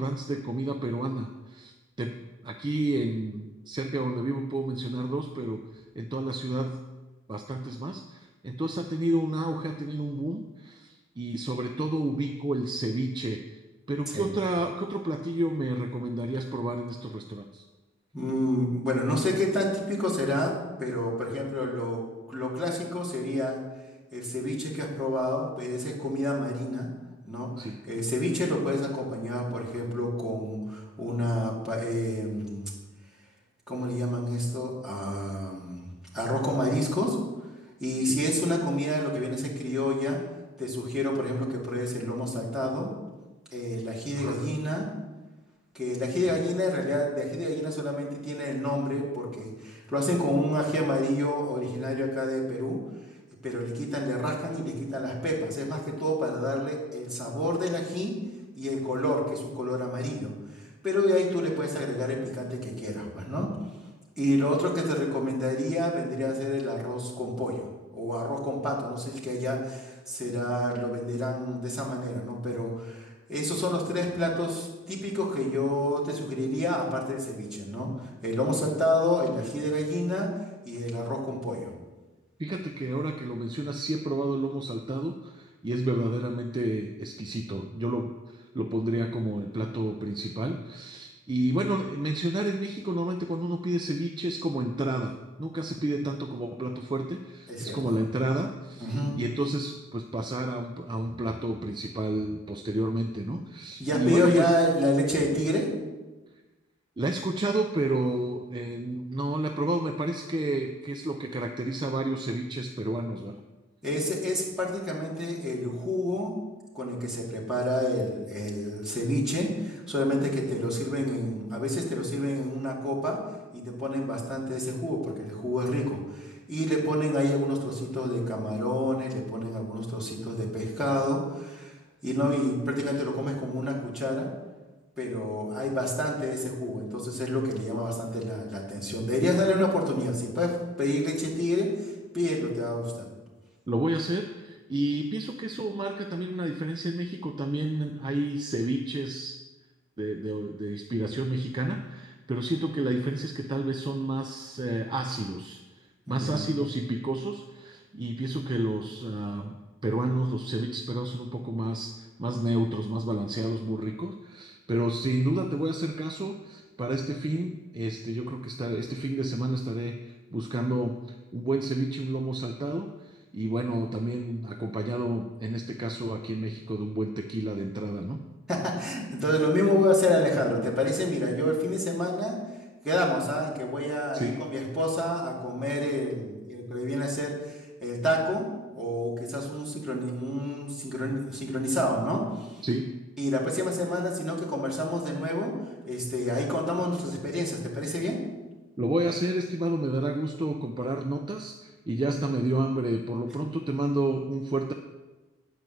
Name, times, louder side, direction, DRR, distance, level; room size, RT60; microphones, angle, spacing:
voice 1, 0.0-6.8 7.3-13.6 13.9-17.7 27.6-27.8 38.0-38.2 44.2-44.4 46.3-46.4 82.4-104.6 107.0-113.4 143.7-149.4 150.0-159.6 159.8-178.2 184.1-184.4 192.6-193.0 198.8-204.7, right 1 dB, 25° right, 5 dB, 0.4 m, -30 dB
voice 2, 18.1-22.0 22.3-23.6 24.1-26.9 27.2-32.7 33.7-35.8 36.1-37.2 37.8-40.2 40.6-42.9 43.5-44.9 45.7-52.8 53.4-58.2 58.5-60.3 60.8-63.5 64.2-67.7 67.9-77.9 78.2-80.3 80.7-81.7 97.5-98.0 98.8-99.2 103.8-105.6 113.8-116.3 116.7-123.2 123.5-131.8 132.0-134.3 135.0-143.1 156.1-156.5 178.5-182.4 182.8-188.4 188.8-192.2 192.5-192.6 193.2-195.5 195.9-198.2, left 1 dB, 5° right, -6 dB, 2.2 m, -29 dB
9.1 x 5.0 x 7.7 m, 1.2 s
head